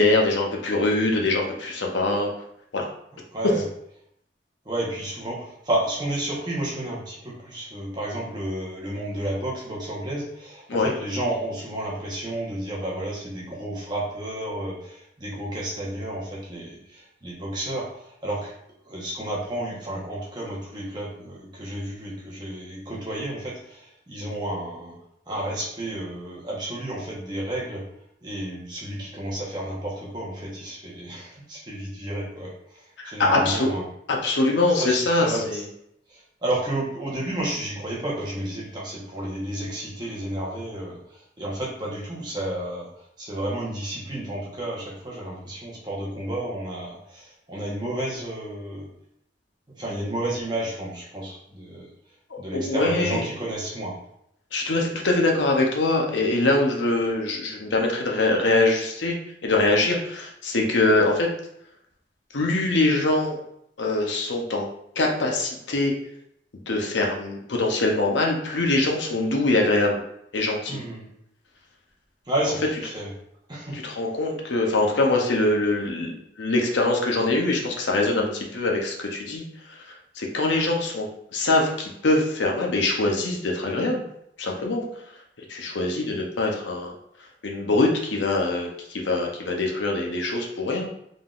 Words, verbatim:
des gens un peu plus rudes, des gens un peu plus sympas. Voilà. Ouais, ouais, et puis souvent, enfin, ce qu'on est surpris, moi je connais un petit peu plus, euh, par exemple, le, le monde de la boxe, boxe anglaise. En fait, Ouais. les gens ont souvent l'impression de dire, bah voilà, c'est des gros frappeurs, euh, des gros castagneurs, en fait, les, les boxeurs. Alors que euh, ce qu'on apprend, enfin, en tout cas, moi, tous les clubs euh, que j'ai vus et que j'ai côtoyés, en fait, ils ont un, un respect euh, absolu, en fait, des règles. Et celui qui commence à faire n'importe quoi, en fait, il se fait, il se fait vite virer, quoi. Ah, Généralement, absolu- euh, absolument, ça, c'est ça. ça va. C'est Alors qu'au au début, moi, je j'y croyais pas, quoi. Je me disais, putain, c'est pour les, les exciter, les énerver. euh, et en fait, pas du tout. Ça, c'est vraiment une discipline. Enfin, en tout cas, à chaque fois, j'ai l'impression, sport de combat, on a, on a une mauvaise. euh, Enfin, il y a une mauvaise image, je pense, je pense, de, de l'extérieur, des gens qui ouais. connaissent moins. Je suis tout à fait, tout à fait d'accord avec toi, et, et là où je, je- je me permettrais de ré- réajuster et de réagir, c'est que en fait, plus les gens euh, sont en capacité de faire potentiellement mal, plus les gens sont doux et agréables et gentils. Mhm. Ouais, En c'est fait, tu te, c'est- tu te rends compte que, enfin en tout cas moi c'est le, le- l'expérience que j'en ai eue et je pense que ça résonne un petit peu avec ce que tu dis, c'est quand les gens sont, savent qu'ils peuvent faire mal, ben, ils choisissent d'être agréables, tout simplement. Et tu choisis de ne pas être un- une brute qui va, euh, qui va, qui va détruire des, des choses pour rien.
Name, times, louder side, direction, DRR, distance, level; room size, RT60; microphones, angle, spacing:
voice 1, 0.0-2.3 2.7-2.9 10.7-10.9 33.0-33.7 34.1-35.6 52.3-53.2 54.5-59.1 59.4-61.3 62.3-63.4 63.8-64.7 65.0-65.9 66.7-70.0 70.3-70.8 73.7-79.4 80.2-81.1 81.3-84.0 84.4-84.8 85.5-86.9 87.4-90.9, left 2 dB, 75° left, 0 dB, 0.8 m, -23 dB
voice 2, 3.3-3.7 4.6-18.5 18.9-25.0 25.3-27.8 28.2-33.9 34.7-35.6 36.1-42.9 43.2-48.9 49.8-51.9 52.4-53.9 70.7-71.1 72.3-73.1 73.5-73.8, right 1 dB, 25° right, -5 dB, 1.1 m, -31 dB
3.8 x 3.7 x 2.5 m, 0.75 s
head